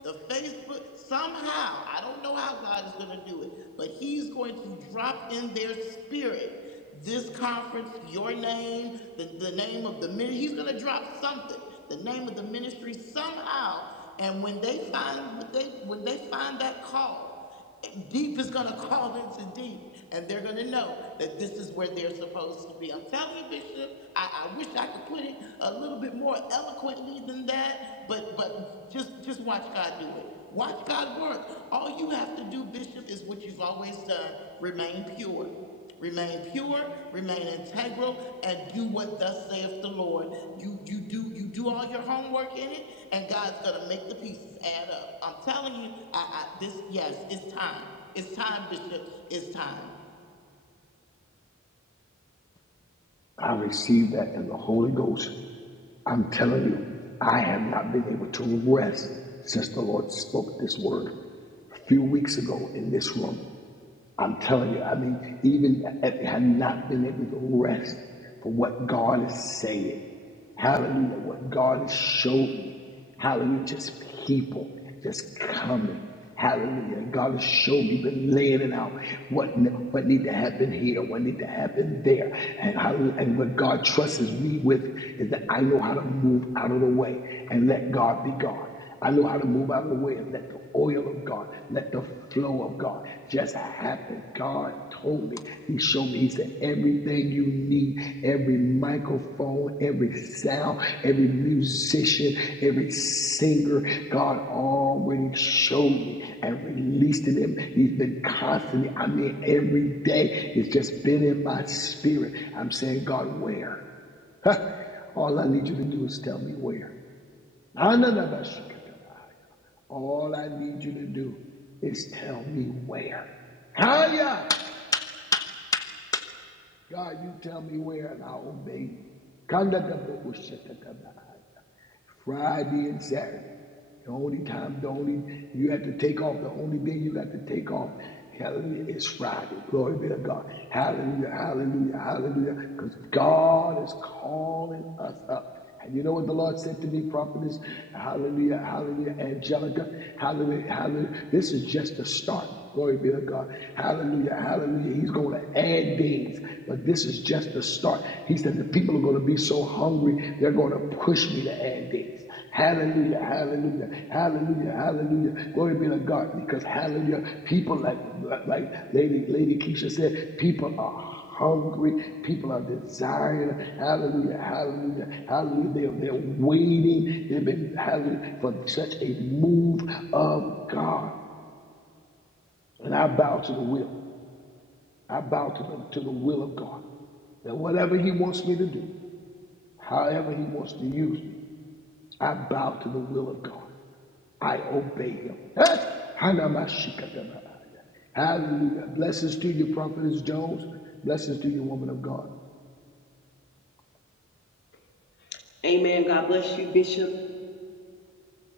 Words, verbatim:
The Facebook, somehow, I don't know how God is going to do it, but he's going to drop in their spirit this conference, your name, the, the name of the ministry. He's going to drop something, the name of the ministry somehow. And when they find when they, when they find that call, deep is going to call into deep. And they're going to know that this is where they're supposed to be. I'm telling you, Bishop, I, I wish I could put it a little bit more eloquently than that, but but just, just watch God do it. Watch God work. All you have to do, Bishop, is what you've always done. Remain pure. Remain pure, remain integral, and do what thus saith the Lord. You, you, do, you do all your homework in it, and God's going to make the pieces add up. I'm telling you, I, I, this, yes, it's time. It's time, Bishop. It's time. I received that in the Holy Ghost. I'm telling you, I have not been able to rest since the Lord spoke this word a few weeks ago in this room. I'm telling you, I mean, even I have not been able to rest for what God is saying. Hallelujah, what God has showed me. Hallelujah, just people just coming. Hallelujah. God has shown me, been laying it out, what, what need to happen here, what need to happen there. And, how, and what God trusts me with is that I know how to move out of the way and let God be God. I know how to move out of the way and let the oil of God, let the flow of God just happen. God told me, he showed me, he said, everything you need, every microphone, every sound, every musician, every singer, God already showed me and released it in. He's been constantly, I mean, every day, it's just been in my spirit. I'm saying, God, where? Huh? All I need you to do is tell me where. All I need you to do is tell me where. Hallelujah. God, you tell me where and I'll obey you. Friday and Saturday. The only time, the only, you have to take off, the only day you got to take off, hallelujah, is Friday. Glory be to God. Hallelujah, hallelujah, hallelujah. Because God is calling us up. And you know what the Lord said to me, prophetess? Hallelujah, hallelujah, Angelica, hallelujah, hallelujah. This is just the start. Glory be to God. Hallelujah, hallelujah. He's going to add things, but this is just the start. He said the people are going to be so hungry, they're going to push me to add things. Hallelujah, hallelujah, hallelujah, hallelujah. Glory be to God. Because hallelujah, people like, like Lady, Lady Keisha said, people are hungry, people are desiring, hallelujah, hallelujah, hallelujah. They're, they're waiting, they've been, hallelujah, for such a move of God. And I bow to the will. I bow to the, to the will of God. That whatever he wants me to do, however he wants to use me, I bow to the will of God. I obey him. Hallelujah. Blessings to you, Prophetess Jones. Blessings to you, woman of God. Amen. God bless you, Bishop.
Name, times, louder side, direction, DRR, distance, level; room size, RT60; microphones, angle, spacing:
voice 1, 0.0-3.5 3.8-6.5 6.9-11.6 11.9-13.9 14.2-17.3 17.8-30.3 30.5-34.3 34.6-35.5 36.0-47.9 48.1-49.9, left 3 dB, 85° left, 7 dB, 2.2 m, -32 dB
voice 2, 53.4-55.3 56.1-56.8 57.2-59.1 59.4-61.1 61.7-63.4 64.2-67.9 68.4-70.0 70.6-72.7 73.2-74.7 75.0-76.0 76.4-113.8 114.4-116.9 117.7-118.8 119.1-119.3 119.9-121.3 121.8-123.3 123.7-124.6 124.9-126.2 126.9-129.0 129.5-131.4 132.3-133.4 134.1-145.4 145.8-152.5 152.7-181.1 182.8-183.9 185.1-186.8 187.4-188.9 189.8-191.2 192.2-193.7 194.4-195.8 196.2-197.8 198.1-200.6 201.0-202.3, left 1 dB, 15° left, 8 dB, 1.0 m, -26 dB
voice 3, 205.6-207.2, left 2 dB, 55° left, 5 dB, 2.6 m, -23 dB
28.0 x 24.5 x 8.3 m, 2.5 s
head